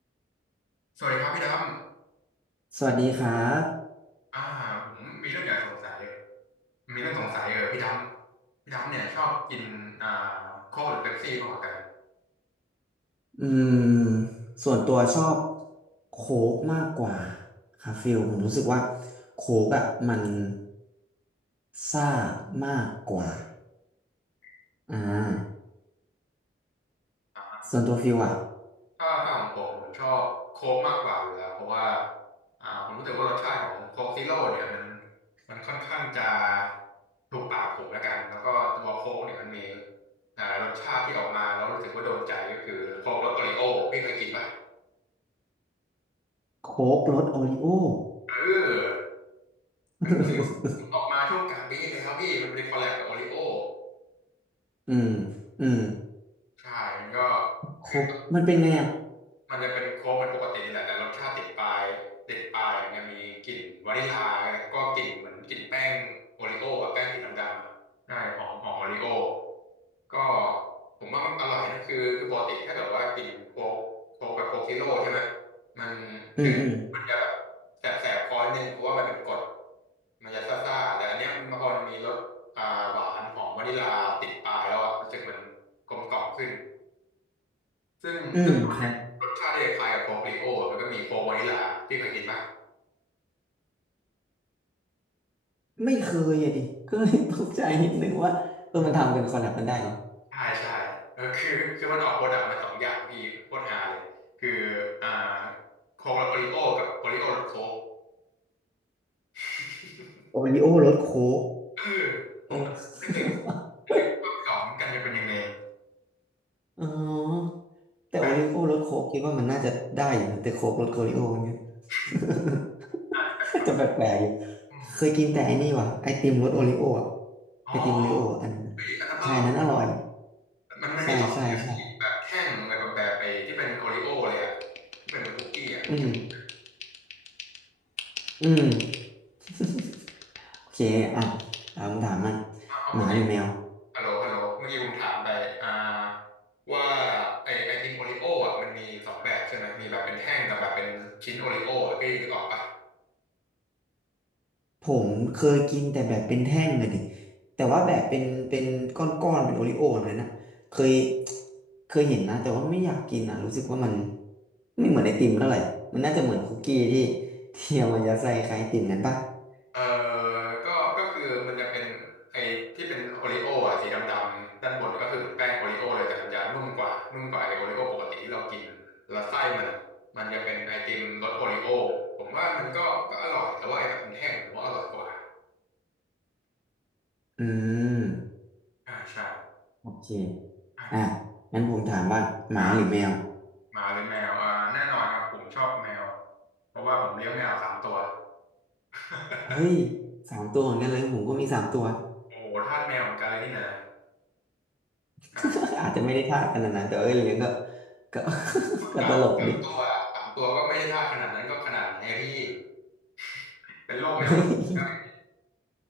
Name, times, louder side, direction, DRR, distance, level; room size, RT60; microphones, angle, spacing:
voice 1, 1.0-1.8 4.3-6.2 6.9-8.1 8.7-11.8 27.3-27.7 29.0-32.1 32.6-35.0 35.5-36.7 37.3-39.8 40.4-44.5 48.3-49.1 50.0-50.4 50.9-53.7 56.6-57.5 57.8-58.0 59.5-62.0 62.3-66.1 66.4-67.7 68.1-69.3 70.1-70.6 71.0-73.8 74.2-75.3 75.8-76.6 77.1-77.3 77.8-79.4 80.2-82.2 82.5-85.5 85.9-86.6 88.0-88.4 88.6-88.7 89.2-92.4 98.8-98.9 100.3-104.0 104.4-105.5 106.0-107.8 109.3-110.1 111.8-112.2 112.5-113.3 113.9-115.5 118.2-118.4 121.9-122.0 123.1-123.7 124.7-125.0 127.7-128.2 128.8-129.4 130.7-134.6 135.1-136.1 142.7-143.2 143.9-146.2 146.7-152.7 169.7-178.7 179.1-179.8 180.1-185.2 188.9-189.4 190.8-190.9 192.6-192.8 193.7-196.1 196.7-198.1 198.9-199.6 202.3-203.8 205.3-205.5 209.0-212.6 213.2-214.4 214.8-214.9, left 2 dB, 80° left, -3 dB, 2.2 m, -30 dB
voice 2, 2.7-3.7 13.4-14.3 14.6-15.4 16.2-17.4 17.8-18.9 19.4-20.6 21.8-23.4 24.9-25.4 27.7-28.4 46.6-48.0 50.0-50.7 54.9-56.0 57.8-58.0 58.3-58.9 76.4-76.8 88.3-88.9 95.8-99.9 110.3-111.4 112.5-112.7 113.1-113.5 113.9-114.0 116.8-117.5 118.1-121.6 122.1-122.6 123.5-124.5 124.8-127.1 127.7-128.7 129.2-130.0 131.1-131.8 135.9-136.2 138.4-138.9 139.5-139.9 140.4-141.3 141.8-143.5 154.8-157.2 157.6-160.3 160.7-161.1 161.9-164.1 164.8-167.1 167.5-169.2 187.4-188.2 189.8-190.3 190.9-191.2 191.5-193.2 199.5-199.9 200.3-202.0 205.4-207.7 208.1-209.5 214.2-214.8, equal, 10° right, -1 dB, 1.2 m, -25 dB
sound 1, 134.0-137.7 138.0-139.1 139.5-140.6 141.2-141.7, left 6 dB, 40° left, 1.2 m, -40 dB
14.5 x 12.5 x 2.5 m, 0.92 s
head